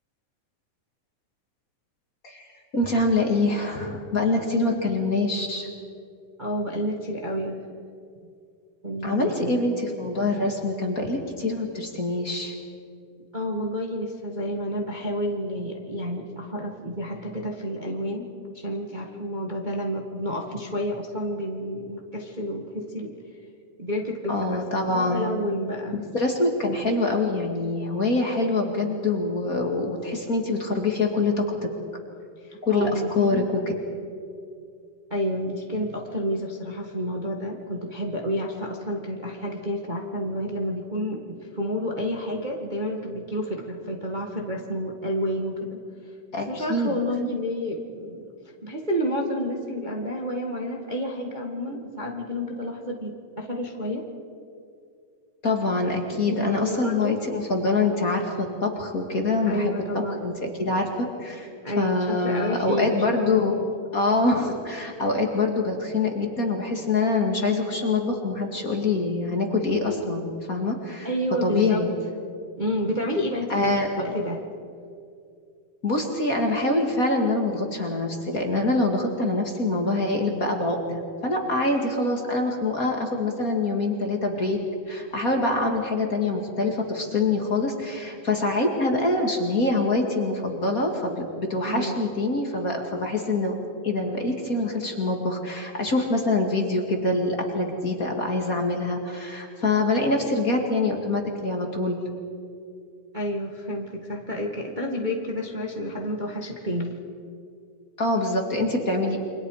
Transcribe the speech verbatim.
انتي عاملة ايه؟ بقالنا كتير ما اتكلمناش. اه، بقالنا كتير قوي. وانتي عملتي ايه يا بنتي في موضوع الرسم؟ كان بقالك كتير ما بترسميش. اه والله لسه زي ما انا بحاول يعني احرك ايدي حتى كده في الالوان، عشان انتي عارفه الموضوع ده لما بنقف فيه شويه اصلا بنكسل وتحسي ايدينا بتتقطع، اه بس بقعد طبعا. الون بقى. بس رسمك كان حلو قوي، يعني هواية حلوة بجد و... و- وتحسي ان انتي بتخرجي فيها كل طاقتك وكل اه دي افكارك وكده. ايوه دي كانت اكتر ميزه بصراحه في الموضوع ده، كنت بحب قوي. عارفه اصلا كانت احلى حاجه فيها في العالم الواحد لما بيكون في موده اي حاجه دايما كان بتجيله فكره فيطلعها في الرسم والالوان وكده. بس مش عارفة اكيد. والله ليه. بحس ان معظم الناس اللي بيبقى عندها هواية معينة في اي حاجة عموما ساعات بيجيلهم كده لحظة بيتقفلوا شوية. طبعا اكيد، انا انتي اصلا برضو. هوايتي المفضلة انتي عارفة الطبخ وكده، انا بحب ايوه الطبخ طبعا. انتي اكيد عارفة. ايوه شاطرة قوي فيه فاوقات ما شاء الله. برضو اه اوقات برضو بتخنق جدا وبحس ان انا مش عايزه اخش المطبخ ومحدش يقول لي هناكل ايه اصلا، فاهمه؟ ايوه فطبيعي. بالظبط. امم بتعملي ايه بقى انتي في آه الوقت ده؟ بصي، انا بحاول فعلا ان انا ما اضغطش على نفسي، لان انا لو ضغطت على نفسي الموضوع هيقلب بقى بعقده. فلا عادي خلاص، انا مخنوقه اخد مثلا يومين ثلاثه بريك، احاول بقى اعمل حاجه تانية مختلفه تفصلني خالص. فساعتها بقى عشان هي هوايتي المفضله امم فبتوحشني تاني، فب... فبحس انه ايه ده، انا بقالي كتير ما دخلتش المطبخ. اشوف مثلا فيديو كده لاكله جديده ابقى عايزه اعملها، فبلاقي نفسي رجعت يعني اوتوماتيكلي على طول. ايوه فهمتك صح، تا- تاخدي بريك كده شوية عشان لحد ما توحشك تاني. اه بالظبط، انتي بتعملي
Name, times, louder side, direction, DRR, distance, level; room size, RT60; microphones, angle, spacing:
voice 1, 2.7-5.7 9.0-12.5 24.3-25.3 25.9-31.7 32.6-33.6 46.3-47.0 55.4-60.9 61.2-61.5 61.8-63.5 63.9-71.1 71.4-71.9 73.5-73.9 75.8-84.6 84.9-93.6 93.8-102.0 108.0-109.2, left 2 dB, 30° left, 2 dB, 2.0 m, -25 dB
voice 2, 6.4-7.6 8.8-9.6 13.3-23.4 23.8-24.6 24.9-26.0 32.4-33.4 35.1-48.3 48.6-54.1 56.3-57.2 59.4-60.2 61.6-63.6 71.0-71.8 72.6-74.4 91.6-92.0 103.1-107.0, equal, 60° right, 0 dB, 0.4 m, -30 dB
29.5 x 25.5 x 5.0 m, 2.4 s
omnidirectional pair, 4.6 m